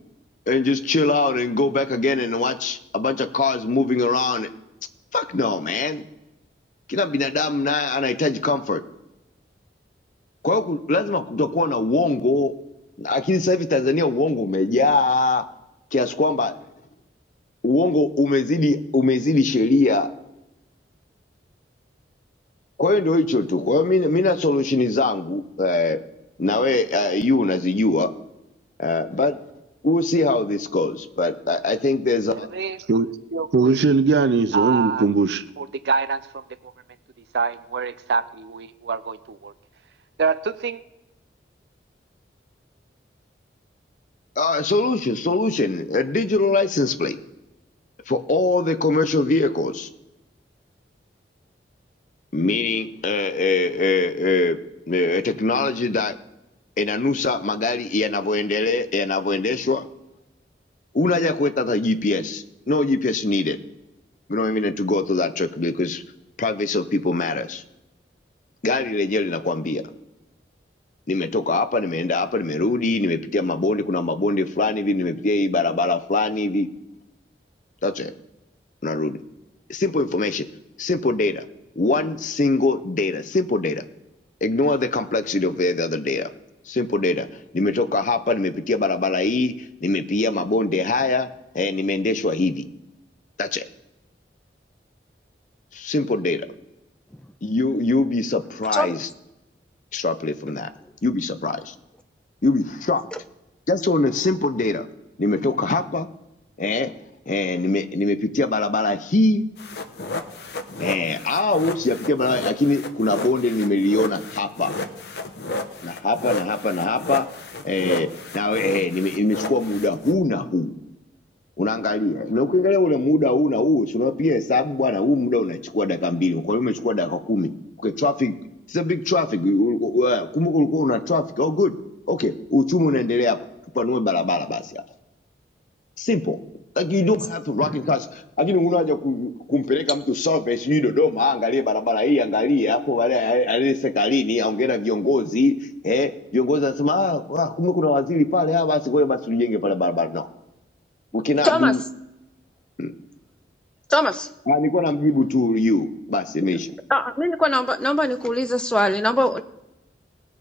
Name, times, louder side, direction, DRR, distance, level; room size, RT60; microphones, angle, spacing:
voice 1, 0.5-4.5 5.1-6.1 6.9-8.8 10.4-12.5 13.0-15.4 15.9-16.6 17.6-20.1 22.8-26.0 26.4-28.1 28.8-29.4 29.8-32.5 44.4-47.2 48.1-49.9 52.3-54.6 54.9-56.2 56.8-59.9 60.9-63.6 64.3-66.0 66.4-67.6 68.6-69.8 71.1-76.7 77.8-78.1 78.8-79.2 79.7-80.4 80.8-81.4 81.8-83.8 84.4-86.3 86.7-87.3 87.5-89.5 89.8-91.3 91.5-92.6 93.4-93.6 95.7-96.5 97.4-99.1 99.9-100.7 101.0-101.7 102.4-103.0 103.7-104.9 105.2-106.1 106.6-106.9 107.3-109.4 110.8-114.7 115.8-117.3 117.6-118.1 118.3-120.7 121.6-127.5 127.8-128.3 128.7-131.8 132.1-133.4 133.7-134.8 136.0-136.4 136.8-145.5 145.8-150.3 151.1-151.8 152.8-152.9 154.5-156.7, left 2 dB, 45° left, 11 dB, 0.6 m, -22 dB
voice 2, 32.5-36.2 37.3-39.5 40.2-40.8, right 4 dB, 75° right, 15 dB, 0.5 m, -22 dB
sound 1, 109.6-120.1, left 2 dB, 65° left, 0.9 m, -31 dB
voice 3, 151.4-151.7 153.9-154.3 156.9-159.4, left 1 dB, 5° left, 10 dB, 0.5 m, -21 dB
19.5 x 6.9 x 5.0 m, 0.93 s
head